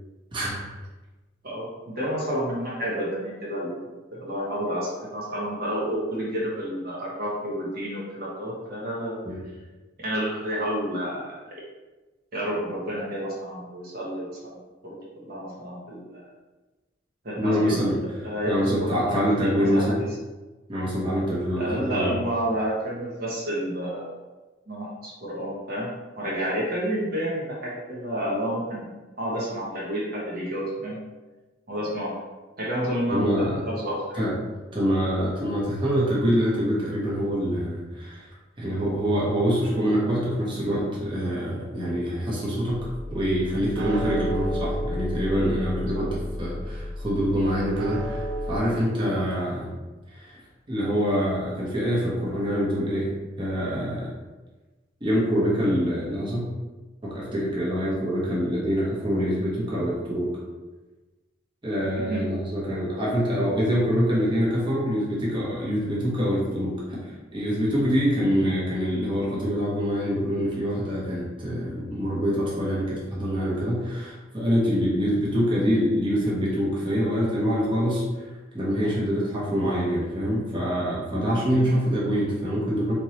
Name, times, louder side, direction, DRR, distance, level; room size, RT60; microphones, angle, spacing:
voice 1, 0.3-0.6 9.2-9.4 17.4-18.0 18.5-20.0 20.7-22.1 33.1-33.6 34.1-34.3 34.7-38.3 38.6-49.7 50.1-50.4 50.7-53.1 53.4-54.1 55.0-56.5 57.0-60.3 61.6-66.7 67.0-82.9, equal, 25° right, -7 dB, 1.1 m, -25 dB
voice 2, 1.4-9.2 10.0-11.4 12.3-15.0 15.3-16.3 17.2-17.8 18.2-20.1 21.6-24.1 24.7-25.9 26.2-28.9 29.2-31.0 31.7-32.1 32.6-34.3 45.9-46.1 62.0-62.3 81.6-81.8, equal, 50° right, -5 dB, 0.9 m, -30 dB
sound 1, 42.7-48.6, equal, 90° right, 0.5 m, -32 dB
4.3 x 2.9 x 3.2 m, 1.2 s
head